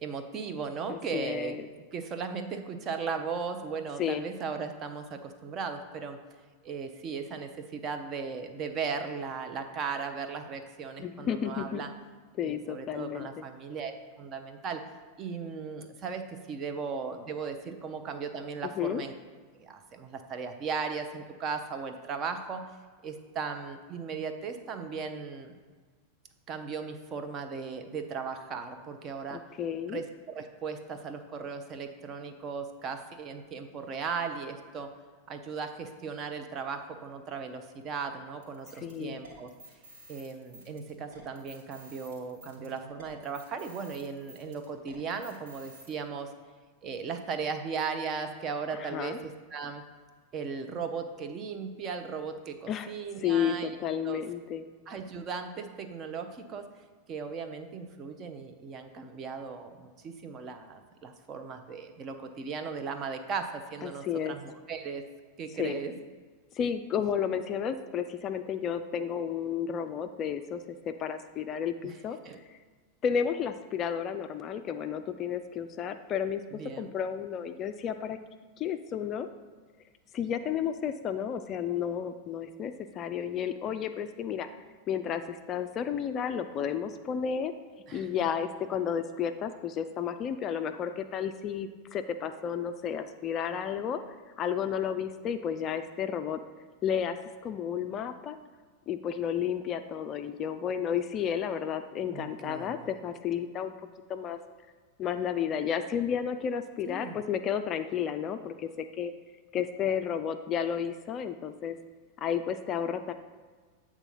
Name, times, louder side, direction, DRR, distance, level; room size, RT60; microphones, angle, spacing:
voice 1, 0.0-1.6 1.9-6.2 6.6-11.9 12.4-14.8 15.2-19.1 19.6-22.6 23.0-25.5 26.5-29.4 29.9-34.9 35.3-39.5 40.1-46.3 46.8-49.8 50.3-53.8 54.0-54.2 54.9-56.7 57.1-65.1 65.4-65.9 71.8-71.9 72.2-72.4 76.5-76.9 87.9-88.1 102.1-102.9 106.8-107.2, right 5 dB, 30° right, 7 dB, 0.7 m, -37 dB
voice 2, 0.9-1.7 4.0-4.2 11.0-11.8 12.3-13.4 18.8-19.0 29.3-30.0 38.7-39.2 48.7-49.2 52.7-52.9 53.2-54.6 63.8-64.4 65.6-65.8 66.5-72.2 72.5-72.6 73.0-76.4 76.8-78.2 78.6-79.3 80.1-84.5 84.9-87.5 87.9-94.0 94.4-96.4 96.8-97.2 97.4-98.4 98.9-103.7 104.1-104.4 105.0-109.1 109.5-111.8 112.2-113.1, left 8 dB, 30° left, 8 dB, 0.4 m, -32 dB
sound 1, 38.4-45.9, right 1 dB, 55° right, 2.1 m, -51 dB
8.2 x 3.6 x 5.5 m, 1.5 s
figure-of-eight pair, 90°, 0 cm